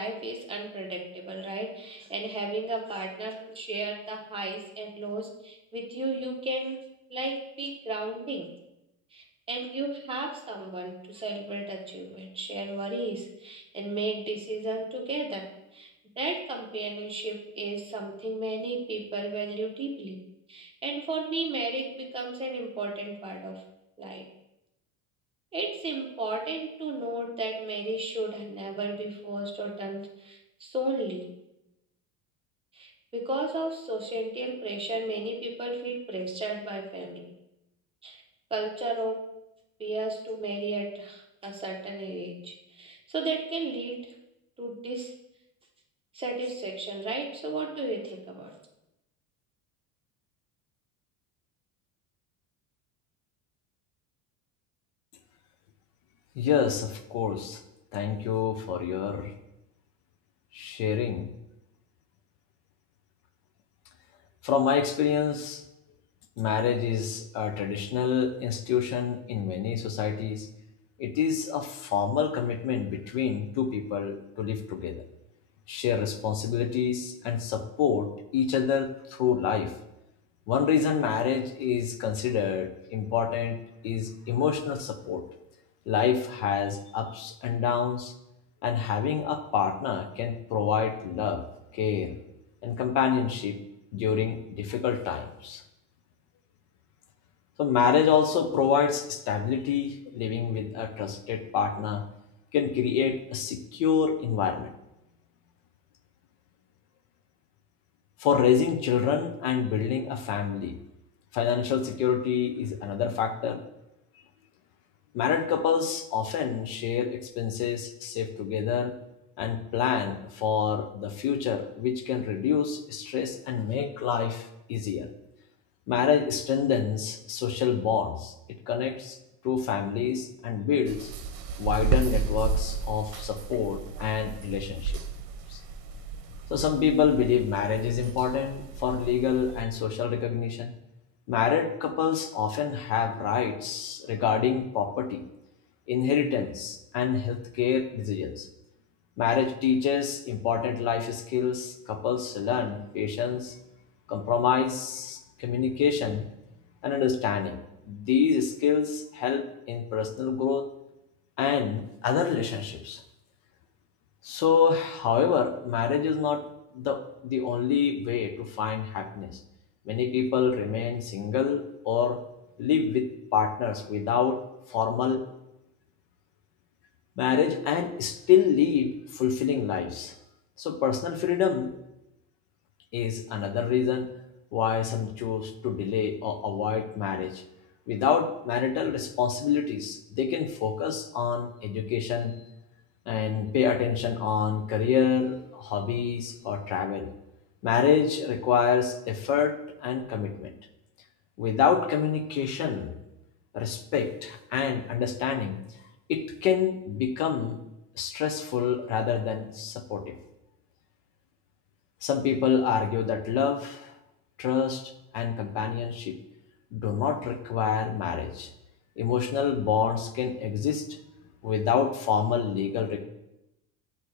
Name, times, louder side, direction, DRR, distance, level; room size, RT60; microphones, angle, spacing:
voice 1, 0.0-6.8 7.1-8.5 9.1-15.4 15.7-15.9 16.2-20.2 20.5-23.6 24.0-24.2 25.5-31.2 32.7-37.3 38.0-38.2 38.5-39.1 39.8-44.0 44.6-45.1 46.1-48.5, right 2 dB, 15° right, 0 dB, 0.7 m, -34 dB
voice 2, 56.4-57.6 57.9-59.3 60.5-61.3 64.4-65.6 66.4-70.5 71.0-75.0 75.7-79.7 80.5-83.6 83.8-85.2 85.9-88.1 88.6-91.4 91.7-92.2 92.6-93.6 93.9-95.6 97.6-102.0 102.5-104.7 108.2-110.8 111.3-113.6 115.1-118.9 119.4-125.1 125.9-128.3 128.7-129.2 129.4-131.1 131.6-135.0 135.5-135.6 136.5-140.7 141.3-145.2 145.9-148.5 149.2-153.6 154.1-156.3 156.8-157.6 157.9-160.7 161.4-163.0 164.2-166.4 166.7-169.4 169.9-172.2 172.6-174.4 174.7-175.2 177.2-180.2 180.6-181.7 182.9-184.1 184.5-187.4 187.9-192.4 193.1-197.1 197.6-199.6 199.8-200.5 201.4-203.0 203.5-205.6 206.1-207.6 208.0-210.2 212.0-213.9 214.4-216.2 216.7-218.5 219.0-221.0 221.4-223.0, left 8 dB, 70° left, 9 dB, 0.7 m, -27 dB
sound 1, 130.9-139.6, right 5 dB, 65° right, 0.7 m, -32 dB
8.2 x 2.8 x 4.6 m, 0.88 s
cardioid pair, 160°, 37 cm